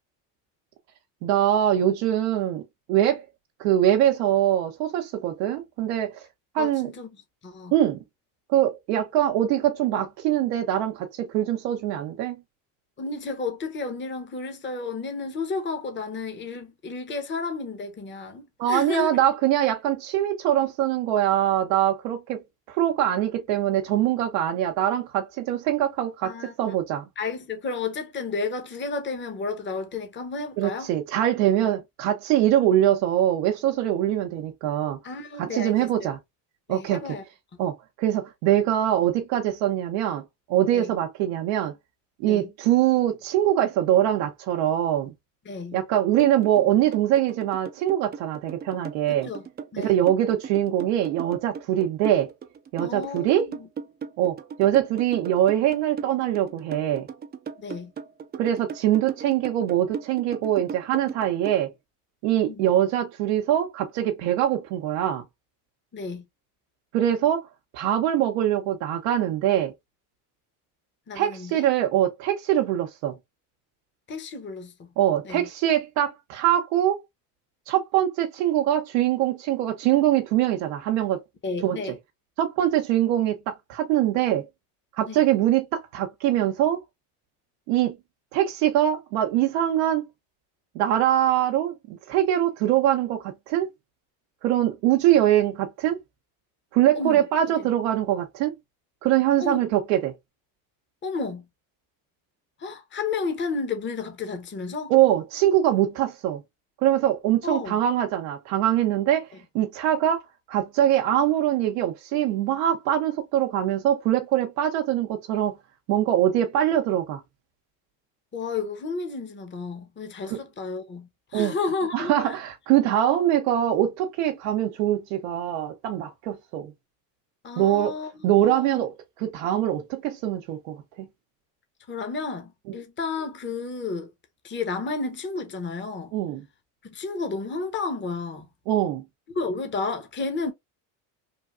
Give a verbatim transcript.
나 요즘 웹, 그 웹에서 소설 쓰거든? 근데 아, 한, 진짜 멋있다. 응, 그 약간 어디가 좀 막히는데 나랑 같이 글 좀 써주면 안 돼? 언니, 제가 어떻게 언니랑 글을 써요? 언니는 소설가고 나는 일, 일개 사람인데, 그냥. 아니야, 나 그냥 약간 취미처럼 쓰는 거야. 나 그렇게 프로가 아니기 때문에 전문가가 아니야. 나랑 같이 좀 생각하고 같이 아, 써보자. 알겠어요. 그럼 어쨌든 뇌가 두 개가 되면 뭐라도 나올 테니까 한번 해볼까요? 그렇지. 잘 되면 같이 이름 올려서 웹소설에 올리면 되니까 아, 네, 같이 좀 알겠어요. 해보자. 네, 오케이, 오케이. 해봐요. 어, 그래서 내가 어디까지 썼냐면, 어디에서 네, 막히냐면, 네, 이 두 친구가 있어. 너랑 나처럼. 네. 약간 우리는 뭐 언니 동생이지만 친구 같잖아. 되게 편하게. 그쵸? 그래서 네. 여기도 주인공이 여자 둘인데, 여자 어, 둘이, 어, 여자 둘이 여행을 떠나려고 해. 네. 그래서 짐도 챙기고 뭐도 챙기고 이제 하는 사이에 이 여자 둘이서 갑자기 배가 고픈 거야. 네. 그래서 밥을 먹으려고 나가는데 나가는데 택시를, 어, 택시를 불렀어. 택시 불렀어. 어, 네. 택시에 딱 타고 첫 번째 친구가 주인공 친구가 주인공이 두 명이잖아. 한 명과 두 네, 번째. 네, 첫 번째 주인공이 딱 탔는데 네. 갑자기 문이 딱 닫히면서 이 택시가 막 이상한 나라로, 세계로 들어가는 것 같은 그런 우주 여행 같은 어머, 블랙홀에 빠져 네. 들어가는 것 같은 그런 어머, 현상을 겪게 돼. 어머. 한 명이 탔는데 문이 다 갑자기 닫히면서? 어, 친구가 못 탔어. 그러면서 엄청 어, 당황하잖아. 당황했는데 네. 이 차가 갑자기 아무런 얘기 없이 막 빠른 속도로 가면서 블랙홀에 빠져드는 것처럼 뭔가 어디에 빨려 들어가. 와, 이거 흥미진진하다. 근데 잘 그, 썼다요. 어. 그 다음 애가 어떻게 가면 좋을지가 딱 막혔어. 너, 아, 너라면 그 다음을 어떻게 쓰면 좋을 것 같아? 저라면 일단 그 뒤에 남아있는 친구 있잖아요. 응, 그 친구가 너무 황당한 거야. 어, 뭐야, 왜 나, 걔는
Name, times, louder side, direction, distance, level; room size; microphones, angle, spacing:
voice 1, 1.2-2.6 2.9-3.2 3.6-6.2 6.5-6.9 7.7-8.0 8.5-12.4 18.6-22.4 22.7-27.0 30.6-35.0 35.4-36.2 36.7-37.0 37.6-40.2 40.5-41.7 42.2-45.1 45.7-49.3 49.8-52.3 52.7-53.5 54.2-57.1 58.4-61.7 62.2-65.2 66.9-67.5 67.7-69.7 71.1-73.2 75.0-77.0 77.7-81.2 81.6-81.8 82.4-84.4 85.0-86.8 87.7-88.0 88.3-90.1 90.7-93.7 94.4-96.0 96.7-98.5 99.0-100.1 104.9-106.4 106.8-109.3 109.5-110.2 110.5-115.6 115.9-117.2 120.3-120.4 121.3-121.5 121.9-126.7 127.6-127.9 128.2-128.9 129.2-131.1 136.1-136.4 138.7-139.0, right 12 dB, 80° right, 0.7 m, -23 dB
voice 2, 6.6-7.1 7.4-7.7 13.0-19.1 26.2-26.7 27.2-30.9 31.6-31.7 35.0-36.1 36.7-37.2 40.7-40.9 42.3-42.5 45.5-45.8 49.1-49.5 49.7-50.0 52.8-53.7 57.6-57.9 62.5-62.7 65.9-66.2 71.1-71.7 74.1-74.9 75.2-75.5 81.4-82.0 85.1-85.2 96.9-97.2 97.6-97.7 99.4-99.6 101.0-101.5 102.6-104.9 107.4-107.8 118.3-122.4 127.4-128.8 131.9-134.1 134.4-136.1 136.8-138.5 139.3-140.5, left 4 dB, 25° left, 0.8 m, -32 dB
sound 1, 46.2-61.6, right 6 dB, 25° right, 0.4 m, -37 dB
3.3 x 2.3 x 2.3 m
supercardioid pair, 80°, 48 cm